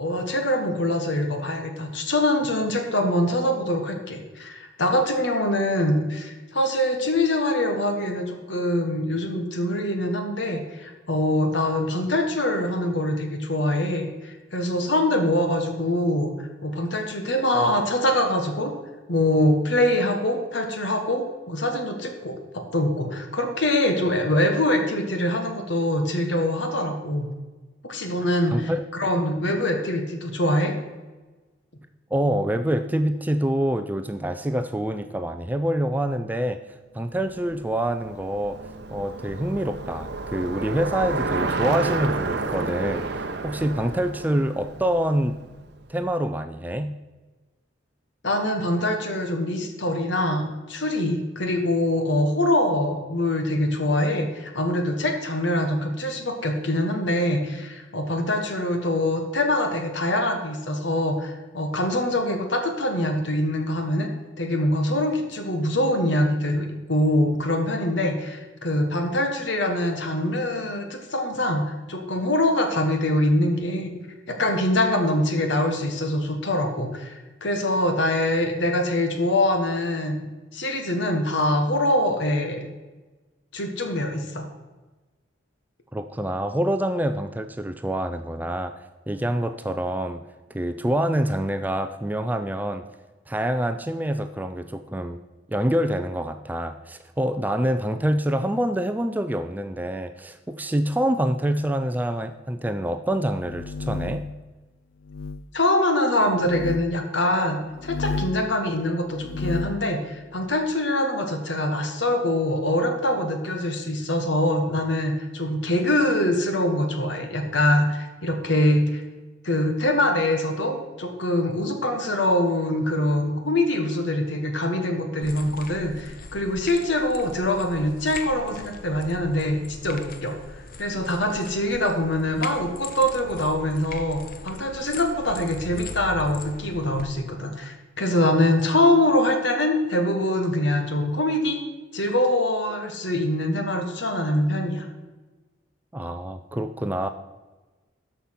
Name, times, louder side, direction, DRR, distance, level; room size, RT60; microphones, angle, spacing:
voice 1, 0.0-16.3 16.6-18.7 19.1-27.3 27.8-30.7 48.2-64.1 64.4-73.9 74.3-80.2 80.5-82.6 83.5-84.5 105.5-119.0 119.4-130.3 130.8-141.6 141.9-144.9, left 1 dB, 65° left, 5 dB, 1.5 m, -24 dB
voice 2, 28.5-28.8 32.1-36.6 36.9-38.6 38.9-45.4 45.9-46.9 85.9-88.7 89.1-90.2 90.5-92.9 93.3-95.2 95.5-104.3 145.9-147.1, right 1 dB, 10° right, 9 dB, 0.4 m, -26 dB
Bicycle, 37.4-45.7, right 3 dB, 55° right, 0.8 m, -30 dB
sound 1, 103.3-104.3 105.0-105.4 106.4-106.9 107.7-108.4 109.1-109.8, left 4 dB, 80° left, 0.4 m, -31 dB
sound 2, 125.2-137.1, left 3 dB, 45° left, 0.8 m, -40 dB
13.0 x 5.5 x 5.9 m, 1.2 s
head